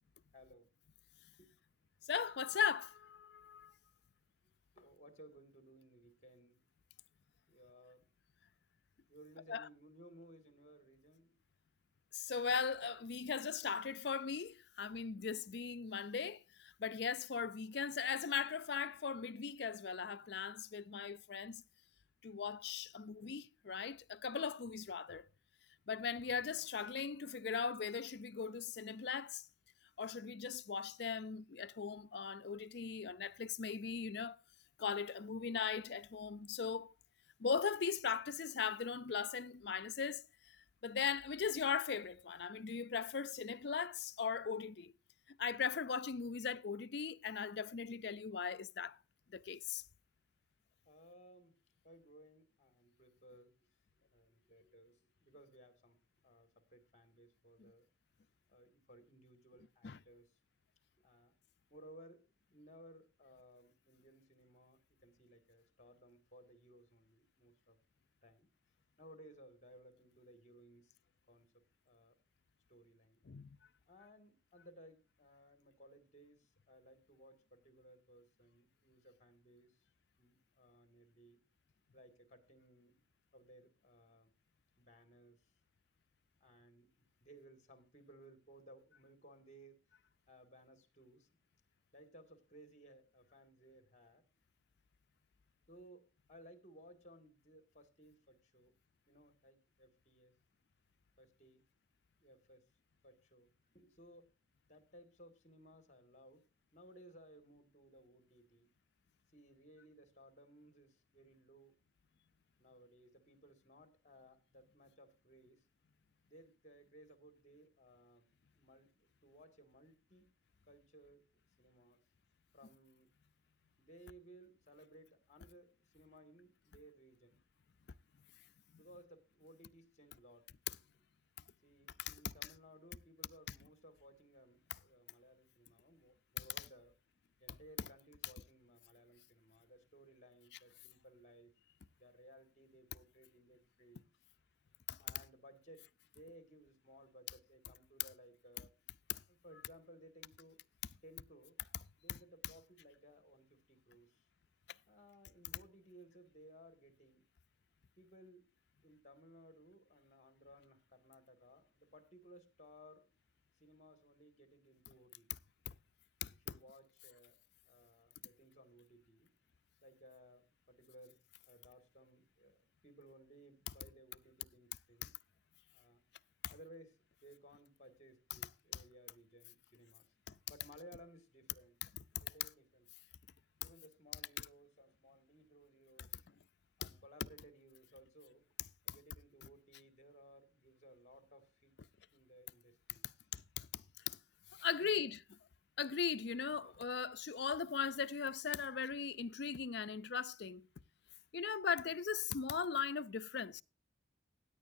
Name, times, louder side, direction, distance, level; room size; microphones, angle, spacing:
voice 1, 0.3-0.7 1.4-1.5 4.7-6.6 7.5-8.1 9.1-11.4 50.8-51.6 51.8-53.6 54.1-57.9 58.5-60.4 61.0-61.4 61.7-67.8 68.2-68.5 69.0-71.0 71.3-72.2 72.7-73.2 73.9-79.8 80.2-81.4 81.9-83.0 83.3-84.3 84.8-85.4 86.4-86.9 87.2-89.8 90.3-91.3 91.9-94.2 95.7-98.7 99.1-100.4 101.2-101.6 102.2-102.7 103.0-104.3 104.7-106.5 106.7-108.7 109.3-111.8 112.6-115.6 116.3-118.3 118.5-120.3 120.7-121.3 121.6-122.0 122.5-123.1 123.8-127.4 128.7-130.5 131.6-136.9 137.4-141.5 142.0-144.1 145.0-148.7 149.3-150.6 151.0-151.6 152.0-154.3 154.9-157.2 158.0-158.5 158.8-163.1 163.6-165.4 166.4-167.4 167.7-169.3 169.8-171.2 171.5-175.1 175.7-176.0 176.5-180.1 180.5-181.8 182.2-182.9 183.6-186.3 186.8-188.5 188.8-193.2 194.8-195.1 195.9-196.0 196.6-196.8, equal, 35° left, 2.1 m, -61 dB
voice 2, 2.1-3.7 9.5-9.7 12.1-21.6 22.2-25.3 25.9-29.4 30.0-34.4 34.8-36.9 37.4-40.2 40.8-44.9 45.4-49.0 49.3-49.8 57.6-57.7 59.8-60.0 73.3-73.6 132.0-132.1 144.9-145.0 149.1-149.2 152.1-152.2 165.7-165.8 166.2-166.6 175.0-175.1 176.4-176.5 178.7-178.8 180.3-180.4 182.0-182.2 186.8-186.9 188.9-189.0 192.9-193.0 193.3-194.2 194.5-195.2 195.8-200.7 201.3-203.6, left 6 dB, 55° left, 0.5 m, -38 dB
16.5 x 9.6 x 2.6 m
head